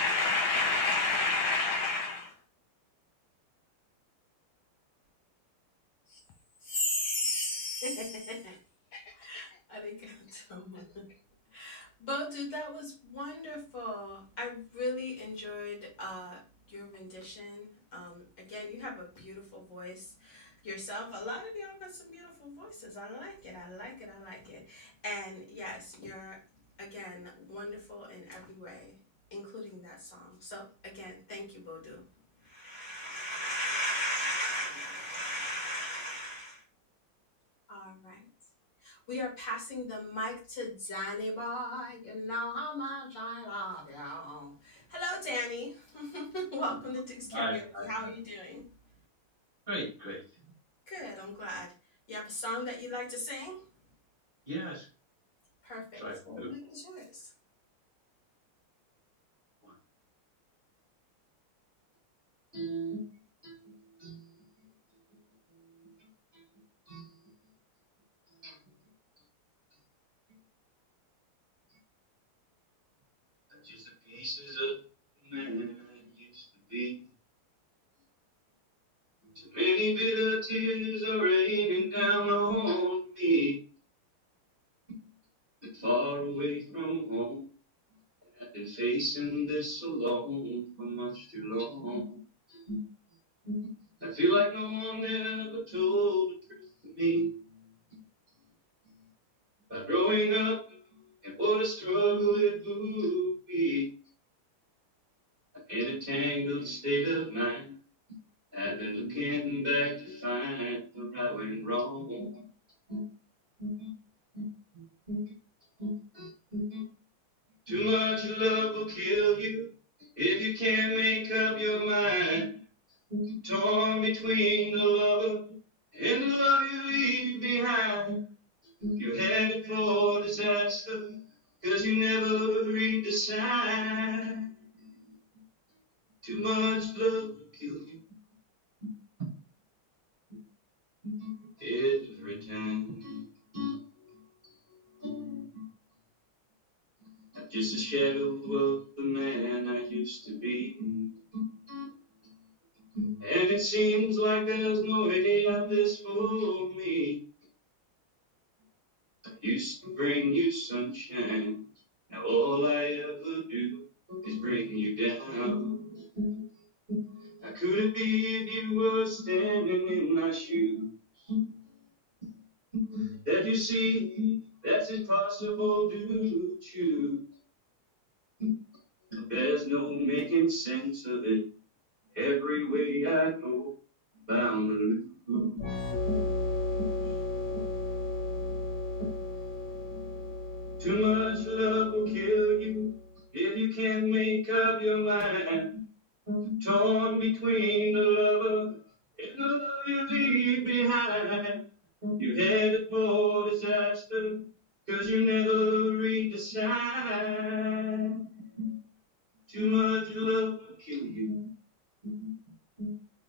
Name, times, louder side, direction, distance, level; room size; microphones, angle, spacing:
voice 1, 0.0-2.3 6.7-7.9 8.9-9.0, left 3 dB, 75° left, 1.2 m, -29 dB
voice 2, 7.8-8.6 9.1-11.1 11.5-16.4 16.7-26.4 26.8-29.0 29.3-32.0 32.4-36.6 37.7-38.2 38.8-48.6 50.9-51.7 52.1-53.6 55.6-57.3, left 1 dB, 55° left, 2.6 m, -39 dB
voice 3, 47.3-48.1 49.7-50.2 54.5-54.8 56.0-56.5 62.5-63.0 63.4-63.5 64.0-64.2 66.9-67.0 68.4-68.5 73.6-74.8 75.3-76.4 76.7-76.9 79.5-83.6 84.9-85.0 85.7-87.4 88.4-92.2 92.5-92.8 93.4-93.7 94.0-96.6 97.0-97.6 99.7-100.6 101.2-103.9 105.7-107.8 108.5-112.5 112.9-113.0 113.6-113.9 114.3-114.4 114.7-115.2 115.8-116.8 117.7-119.7 120.2-122.5 123.1-125.6 125.9-128.2 128.8-131.2 131.6-134.5 134.8-134.9 136.2-138.0 141.0-141.3 141.6-143.2 143.5-143.8 145.0-145.7 147.3-151.9 152.2-152.3 152.9-157.2 159.4-161.6 162.1-163.8 164.1-166.4 166.9-170.9 171.3-171.6 172.2-172.4 172.7-177.2 178.4-178.6 179.1-181.5 182.2-183.7 184.3-185.6 186.1-186.3 186.8-187.1 187.5-187.6 188.4-188.5 189.0-189.1 189.7-190.2 190.8-192.9 193.3-195.8 196.3-198.8 199.2-201.6 202.0-204.4 204.9-208.8 209.5-211.4 212.0-212.3 212.8-212.9, equal, 25° right, 2.0 m, -29 dB
sound 1, 185.6-193.1, left 2 dB, 35° left, 2.2 m, -34 dB
4.8 x 3.8 x 2.3 m
omnidirectional pair, 2.4 m